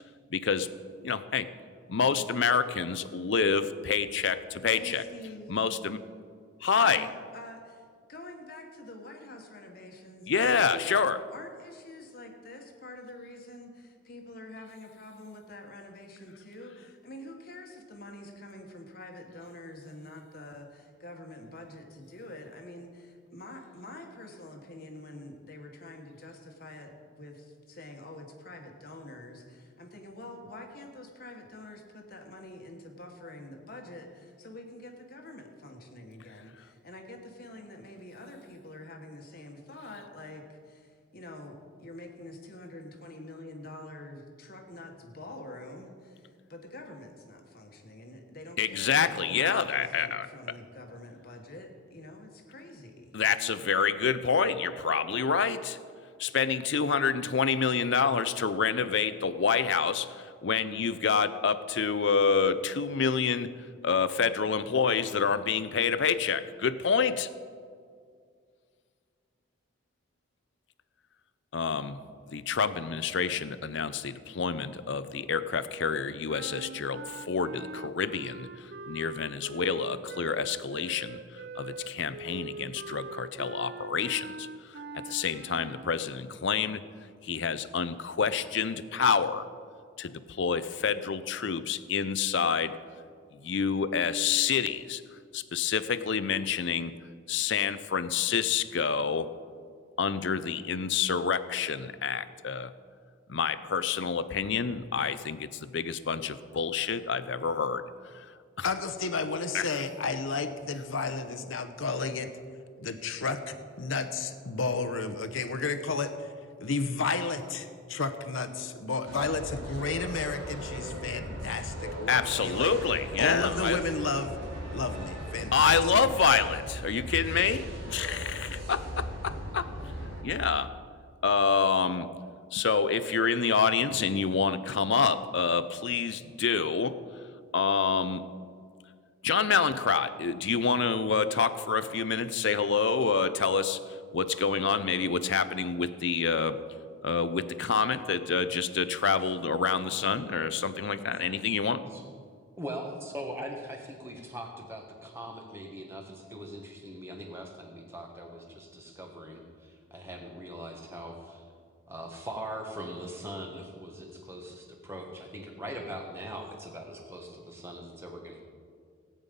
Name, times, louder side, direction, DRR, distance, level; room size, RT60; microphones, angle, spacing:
voice 1, 0.3-0.7 1.0-1.5 1.9-5.0 5.5-6.0 6.6-7.1 10.3-11.2 48.6-50.3 53.1-55.8 56.2-63.5 63.8-67.3 71.5-72.0 72.3-84.5 84.9-86.8 87.2-89.5 90.0-92.8 93.4-95.0 95.3-96.9 97.3-99.3 100.0-102.7 103.3-107.8 108.1-108.3 108.6-108.7 109.5-109.7 122.1-123.8 125.5-129.7 130.2-130.7 131.2-132.1 132.5-137.0 137.5-138.2 139.2-146.6 147.0-151.8, left 6 dB, 65° left, 14 dB, 0.5 m, -27 dB
voice 2, 4.7-5.6 6.7-10.8 11.3-53.2, left 1 dB, 45° left, 3 dB, 1.4 m, -46 dB
sound 1, 76.3-85.9, right 3 dB, 50° right, 0.5 m, -42 dB
voice 3, 108.6-112.3 112.8-116.3 116.6-122.7 123.2-124.3 124.7-125.8, left 4 dB, 80° left, 10 dB, 0.9 m, -32 dB
sound 2, 119.0-130.2, equal, 85° right, 4.2 m, -38 dB
voice 4, 152.6-161.4 161.9-168.4, equal, 10° right, 2 dB, 1.5 m, -41 dB
17.5 x 8.9 x 5.3 m, 2.1 s
head